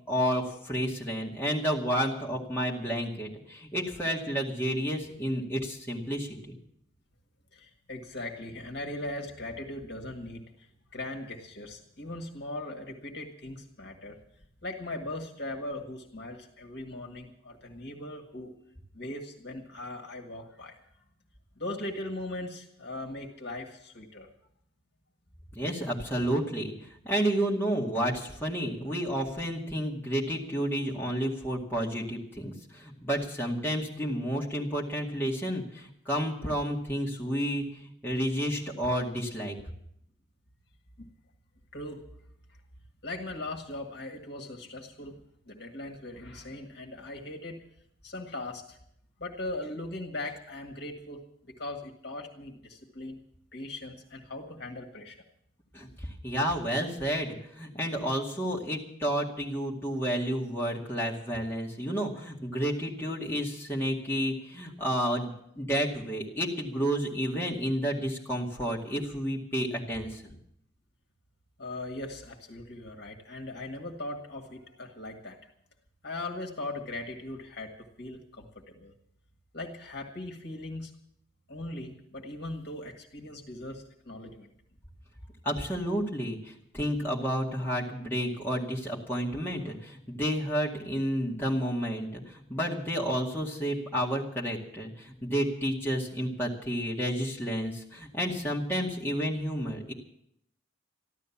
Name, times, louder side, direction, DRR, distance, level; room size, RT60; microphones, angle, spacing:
voice 1, 0.1-6.6 25.5-39.5 55.7-70.4 85.4-99.9, equal, 10° left, -4 dB, 2.2 m, -31 dB
voice 2, 7.5-18.5 18.9-20.8 21.6-24.3 41.0-41.1 41.7-42.0 43.0-47.6 48.0-48.8 49.2-53.2 53.5-55.2 71.6-75.4 76.0-78.9 79.5-80.9 81.5-84.5 89.3-89.4, left 2 dB, 55° left, 2 dB, 1.8 m, -39 dB
14.0 x 12.0 x 7.2 m, 0.72 s
head